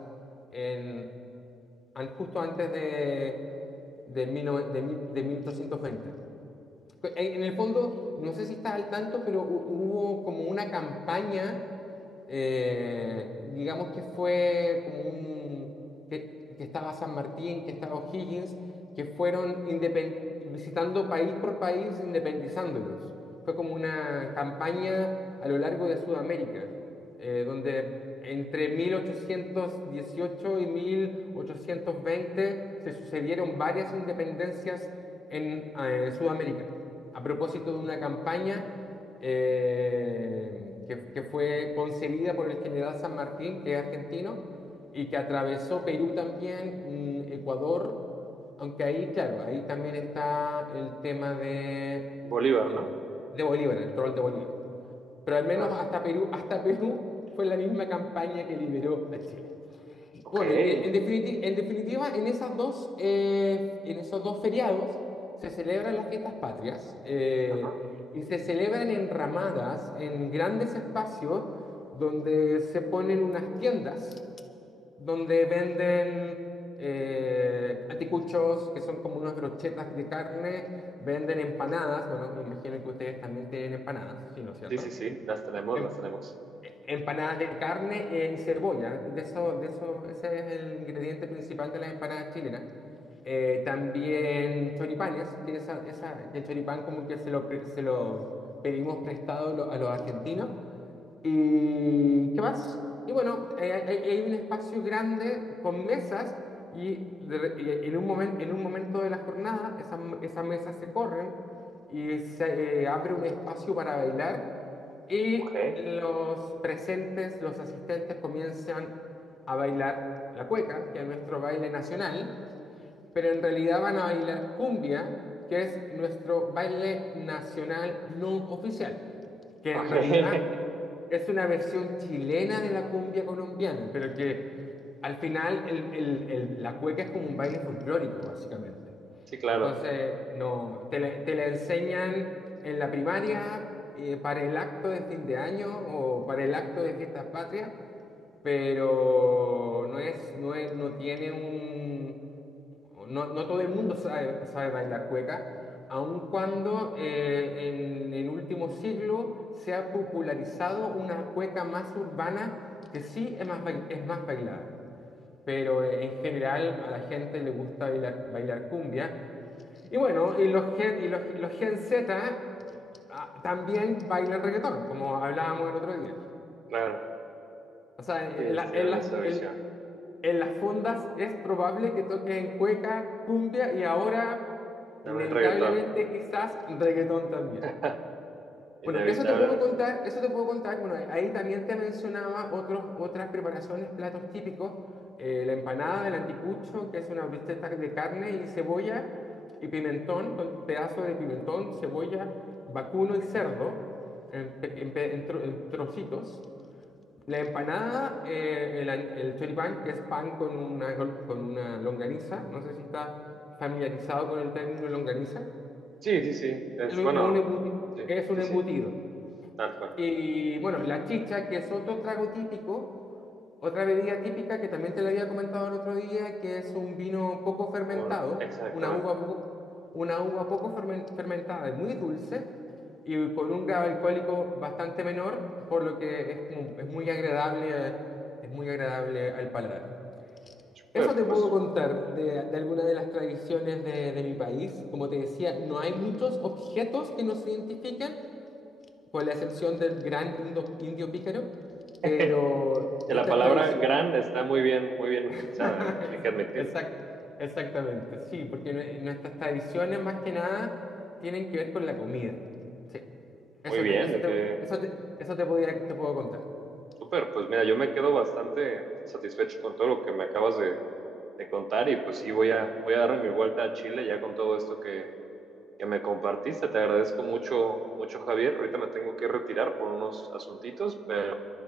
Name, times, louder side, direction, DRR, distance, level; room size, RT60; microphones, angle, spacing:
voice 1, 0.5-1.1 1.9-3.4 4.1-6.1 7.0-11.6 12.3-15.7 16.1-16.2 16.6-18.5 19.0-23.0 23.5-26.7 27.2-27.9 28.2-32.6 32.8-34.8 35.3-36.6 37.1-38.7 39.2-44.4 44.9-47.9 48.6-52.1 52.7-52.8 53.3-54.5 55.3-57.0 57.4-59.4 60.3-64.9 65.4-67.7 68.1-71.5 71.9-74.0 75.0-76.4 76.8-80.7 81.0-84.9 85.7-85.9 86.9-92.6 93.2-98.3 98.6-100.6 101.2-102.7 103.1-106.3 106.7-111.3 111.9-114.4 115.1-115.5 115.8-118.9 119.5-120.0 120.3-122.3 123.1-125.1 125.5-129.0 129.6-130.4 131.1-134.4 135.0-138.8 139.5-142.3 142.6-143.6 143.9-147.7 148.4-152.1 153.0-155.4 155.9-159.3 159.6-162.5 162.9-164.7 165.5-169.2 169.9-172.4 173.1-176.1 178.0-179.4 180.2-184.4 185.0-187.7 188.8-194.8 195.2-199.1 199.6-202.3 202.7-203.8 204.3-206.3 207.3-213.1 213.6-215.4 216.9-217.6 218.1-218.9 220.0-222.9 223.6-228.5 228.7-229.4 229.9-232.5 233.1-235.4 235.7-238.0 238.4-239.8 240.9-248.2 249.1-251.5 252.0-253.8 255.3-256.9 257.4-260.7 261.2-262.4 262.9-263.0 263.6-264.4 264.6-264.9 265.2-266.4, left 3 dB, 40° left, 6 dB, 1.2 m, -30 dB
voice 2, 52.2-52.9 55.6-55.7 60.2-60.8 67.6-67.7 84.7-86.2 115.5-115.7 129.7-130.3 139.3-139.7 176.7-177.0 178.4-179.5 185.1-185.8 187.6-188.0 188.8-189.6 216.0-217.3 218.0-218.1 218.5-218.6 219.6-219.9 227.9-229.0 241.0-241.4 252.2-252.3 253.1-255.9 256.2-256.7 263.7-264.6 267.0-268.9 269.2-270.8 271.4-275.1 275.8-281.3, right 5 dB, 55° right, 8 dB, 0.8 m, -28 dB
28.0 x 13.0 x 2.2 m, 2.9 s
cardioid pair, 90°, 0 cm